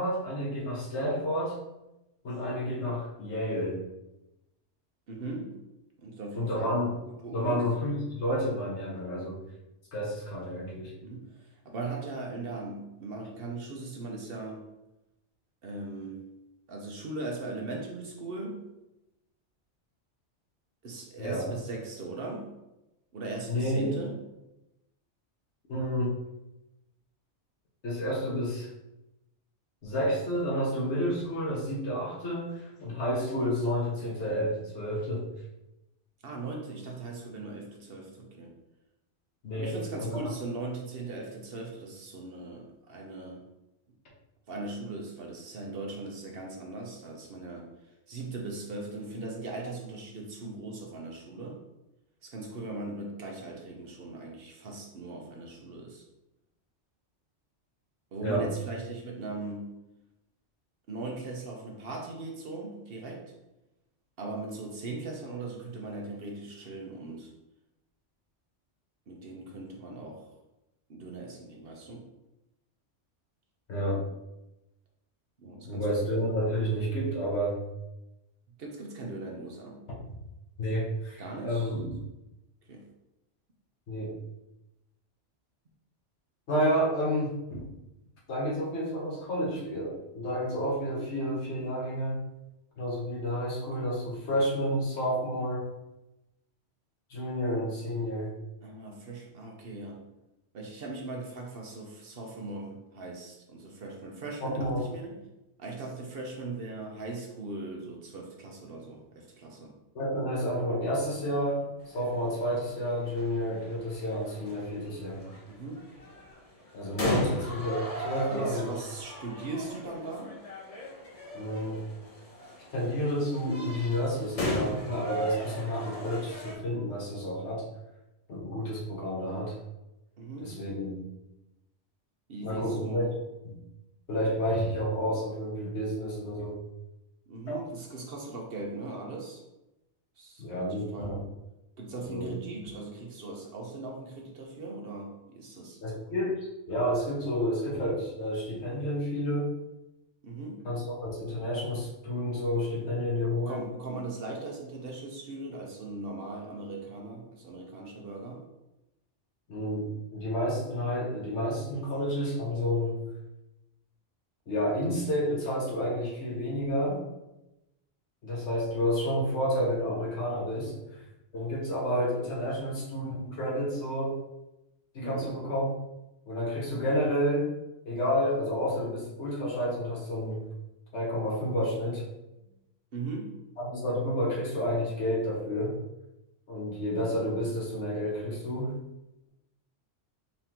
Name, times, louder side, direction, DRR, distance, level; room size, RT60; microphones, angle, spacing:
voice 1, 0.0-1.6 2.2-3.8 6.3-6.9 7.3-9.4 9.9-10.9 21.2-21.6 23.5-24.0 25.7-26.2 27.8-28.7 29.8-35.3 39.4-40.3 58.2-58.5 73.7-74.1 75.6-77.6 80.6-81.8 83.9-84.1 86.5-87.7 88.3-92.2 92.8-95.7 97.1-98.3 104.4-104.9 109.9-115.2 116.7-118.7 121.3-121.8 122.7-127.6 128.3-129.6 130.4-131.0 132.4-133.1 133.4-133.6 134.1-136.6 137.5-137.7 140.4-141.2 141.9-142.3 145.8-149.6 150.6-153.6 159.5-159.8 160.1-163.0 164.5-167.0 168.2-171.0 171.3-174.2 174.9-175.7 176.3-177.5 177.8-180.5 180.9-182.1 183.6-185.8 186.5-188.8, equal, 75° left, -4 dB, 1.4 m, -30 dB
voice 2, 5.1-5.6 6.0-6.7 7.2-7.7 11.0-14.6 15.6-16.2 16.7-18.7 20.8-22.5 23.1-24.2 36.2-38.5 39.5-43.4 44.5-47.7 48.1-51.6 52.2-56.0 58.1-59.7 60.9-63.3 64.2-67.3 69.1-70.3 70.9-72.1 75.4-76.1 78.6-79.9 81.2-81.8 82.7-82.9 98.6-100.0 100.5-105.2 105.6-109.7 115.5-115.8 116.9-117.4 118.3-120.4 130.2-130.5 132.3-133.1 137.3-139.4 140.2-141.3 141.8-145.8 150.2-150.7 153.4-158.5 175.0-175.3 182.4-182.5 182.9-183.3, right 3 dB, 60° right, 0 dB, 0.9 m, -39 dB
sound 1, 111.8-126.5, left 1 dB, 35° left, 0.9 m, -38 dB
4.1 x 3.6 x 2.9 m, 0.94 s
omnidirectional pair, 1.2 m